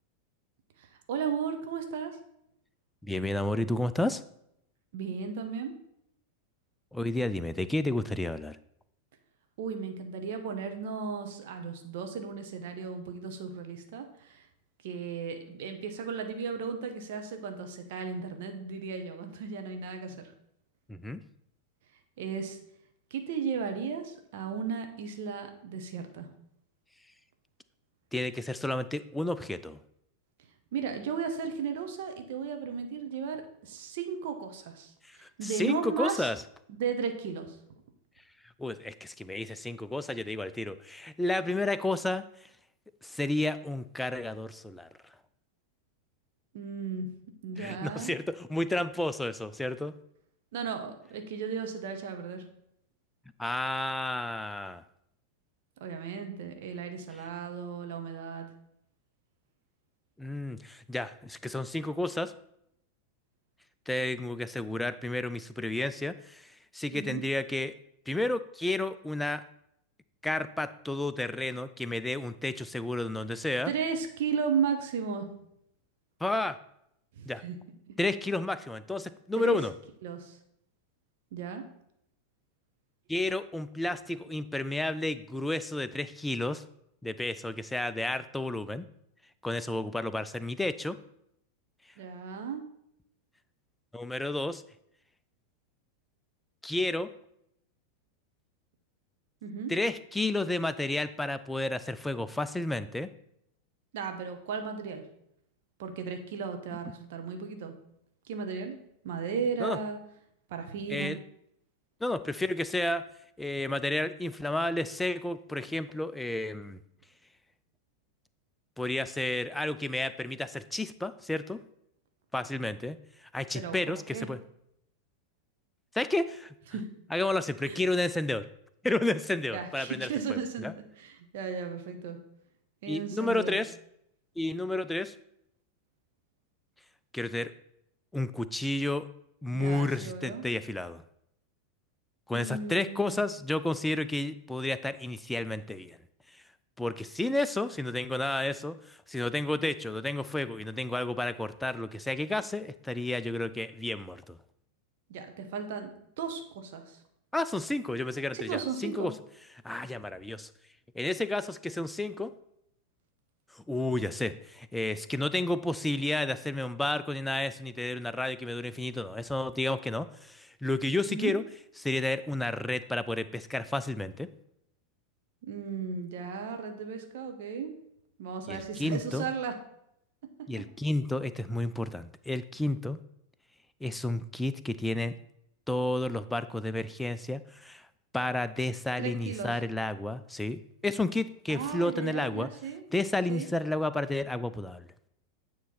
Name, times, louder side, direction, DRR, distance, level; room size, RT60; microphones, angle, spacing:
voice 1, 0.8-2.2 4.9-5.7 9.6-14.5 14.8-20.3 22.2-22.6 23.1-26.3 30.7-36.3 36.7-37.6 46.5-47.1 47.4-48.1 50.5-52.4 55.8-58.5 66.9-67.2 73.7-75.3 77.2-77.6 77.9-78.0 79.4-79.6 80.0-80.4 81.3-81.6 92.0-92.6 99.4-99.7 103.9-105.0 105.8-107.7 108.2-108.8 109.0-110.0 110.5-111.2 123.5-124.3 126.7-126.9 127.6-127.8 129.5-132.2 132.8-133.6 139.5-140.4 142.3-143.2 155.1-155.9 156.2-157.0 158.3-159.1 171.1-171.3 175.5-177.7 178.2-179.5 189.0-189.5 191.5-192.8 193.3-193.5, right 6 dB, 55° right, 5 dB, 0.8 m, -35 dB
voice 2, 3.0-4.2 6.9-8.6 20.9-21.2 28.1-29.8 35.0-36.4 38.6-42.5 43.0-44.9 47.6-49.9 53.4-54.8 60.2-62.3 63.9-67.7 68.1-69.4 70.2-73.7 76.2-76.6 77.3-77.4 78.0-79.7 83.1-86.6 87.0-88.9 89.4-91.0 93.9-94.6 96.6-97.1 99.7-103.1 106.7-106.8 109.6-109.8 110.9-111.2 112.0-113.1 113.4-116.8 118.8-121.6 122.3-124.4 125.9-126.5 127.1-128.5 128.8-130.7 132.9-133.7 134.4-135.1 137.1-137.5 138.1-139.1 139.4-141.0 142.3-146.0 146.3-146.4 146.8-154.4 157.3-159.1 159.6-160.5 160.9-162.3 163.5-171.4 171.8-174.3 178.5-179.3 180.5-183.0 183.8-185.1 185.7-187.9 188.1-192.5 192.9-194.9, left 2 dB, 5° left, 13 dB, 0.3 m, -31 dB
9.1 x 3.1 x 4.2 m, 0.76 s
figure-of-eight pair, 90°, 0 cm